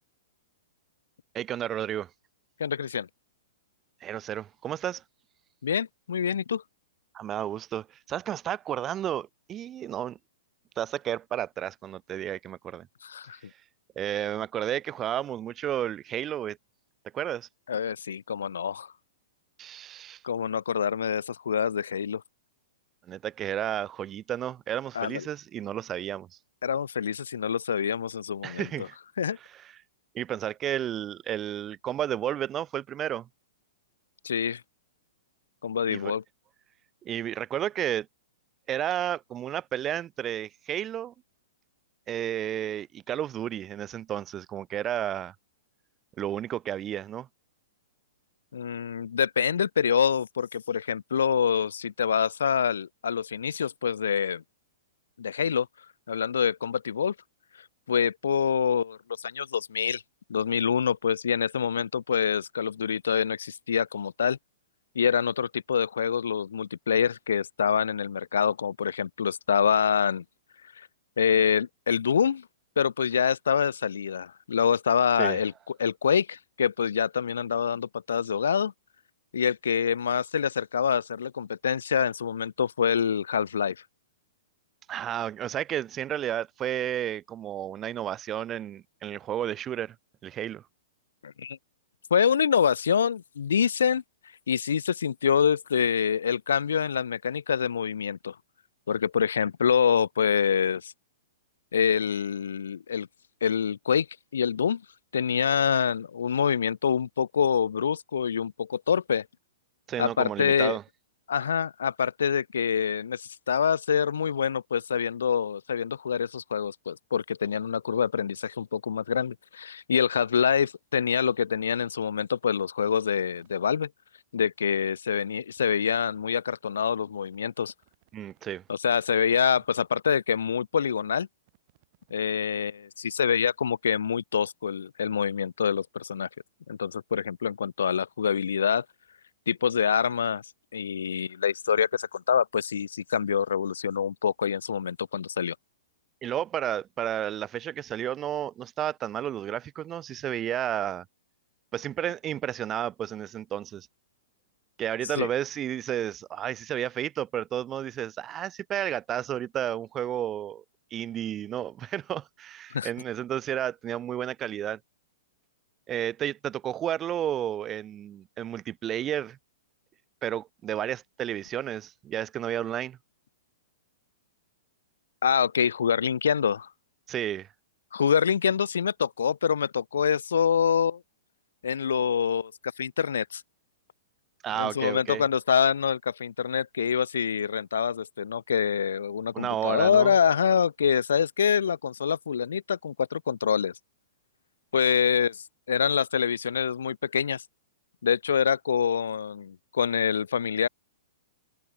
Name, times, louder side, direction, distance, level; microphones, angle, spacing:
voice 1, 1.3-2.1 4.0-5.0 7.1-10.2 10.8-12.9 14.0-16.6 17.1-17.5 19.6-20.2 23.1-26.3 28.4-29.0 30.1-33.3 35.9-36.1 37.0-38.1 38.7-41.1 42.1-45.3 46.2-47.3 75.2-75.4 84.9-89.9 90.2-90.6 109.9-110.8 128.1-128.6 146.2-151.0 151.7-153.9 154.8-160.6 160.9-164.8 165.9-169.4 170.2-173.0 177.1-177.5 184.4-185.2 189.3-190.1, right 11 dB, 25° right, 0.5 m, -32 dB
voice 2, 2.6-3.1 5.6-6.6 13.0-13.4 17.7-18.9 20.2-22.2 25.0-25.3 26.6-28.9 29.2-29.4 34.2-34.6 35.6-36.2 48.5-54.4 55.2-55.7 56.1-57.1 57.9-60.0 60.3-64.4 65.0-70.2 70.8-70.9 71.2-72.5 72.8-75.5 75.8-78.7 79.3-83.8 91.2-91.6 92.1-94.0 94.5-98.4 98.9-100.9 101.7-103.1 103.4-104.1 104.3-104.8 105.1-109.3 110.0-110.8 111.3-123.9 124.3-127.7 128.7-131.3 132.1-136.3 136.7-138.8 139.5-140.4 140.7-145.6 155.2-155.3 162.7-162.9 175.2-176.7 177.9-181.0 181.6-182.5 182.8-183.4 184.6-193.7 194.7-197.4 198.0-200.7, left 7 dB, 85° left, 0.4 m, -26 dB
sound 1, 119.4-119.5 120.5-120.6 121.1-121.2 121.5-121.9 122.8-123.6 124.7-124.8 125.0-125.1 125.5-126.4 126.8-126.9 127.3-128.4 129.2-129.3 129.5-129.7 131.0-132.7 133.3-133.4, right 23 dB, 45° right, 5.8 m, -66 dB
hypercardioid pair, 135°, 0 cm